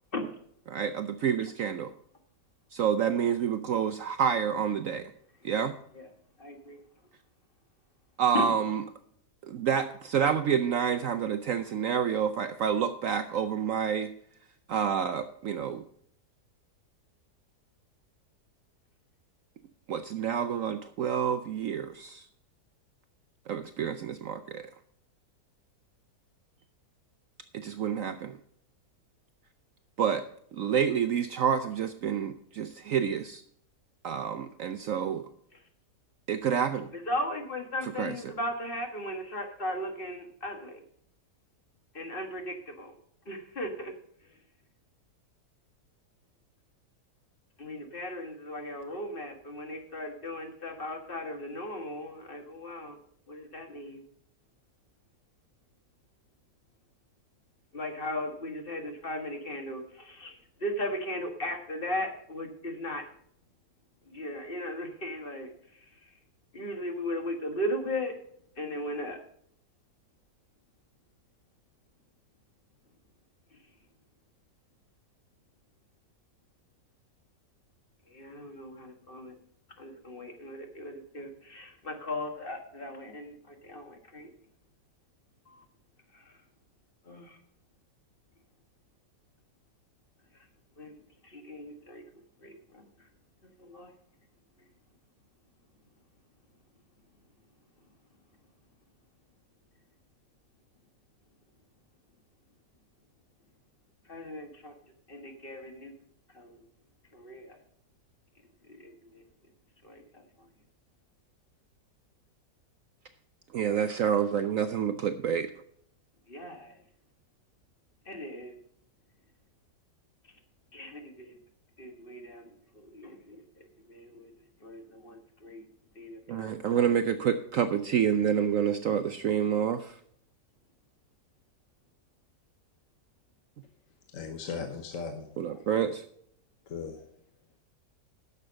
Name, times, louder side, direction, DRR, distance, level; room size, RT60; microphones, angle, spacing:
voice 1, 0.7-1.9 2.7-5.1 5.4-5.7 8.2-8.8 9.5-14.1 14.7-15.8 19.9-22.2 23.5-24.7 27.5-28.4 30.0-30.2 30.5-33.4 34.0-35.2 36.3-36.9 37.8-38.1 113.5-115.5 126.3-129.9 135.4-136.0, right 8 dB, 65° right, 10 dB, 0.8 m, -28 dB
voice 2, 6.4-6.8 8.3-8.5 36.9-40.8 41.9-42.9 43.3-43.9 47.6-53.0 53.3-54.0 57.7-63.0 64.1-65.5 66.5-68.1 68.6-69.2 78.1-79.3 79.8-84.3 85.5-85.6 86.1-86.2 87.0-87.4 90.8-92.0 92.4-92.8 93.6-93.9 104.1-104.7 105.1-105.9 106.3-106.6 107.1-107.5 108.7-109.2 109.8-110.2 113.7-113.8 116.3-116.8 118.0-118.5 120.7-121.4 121.8-124.3 124.6-125.6 125.9-126.5, left 1 dB, 35° left, 4 dB, 1.6 m, -37 dB
voice 3, 134.1-135.7 136.7-137.0, left 5 dB, 55° left, 5 dB, 1.2 m, -38 dB
11.0 x 6.7 x 6.3 m, 0.66 s
omnidirectional pair, 1.8 m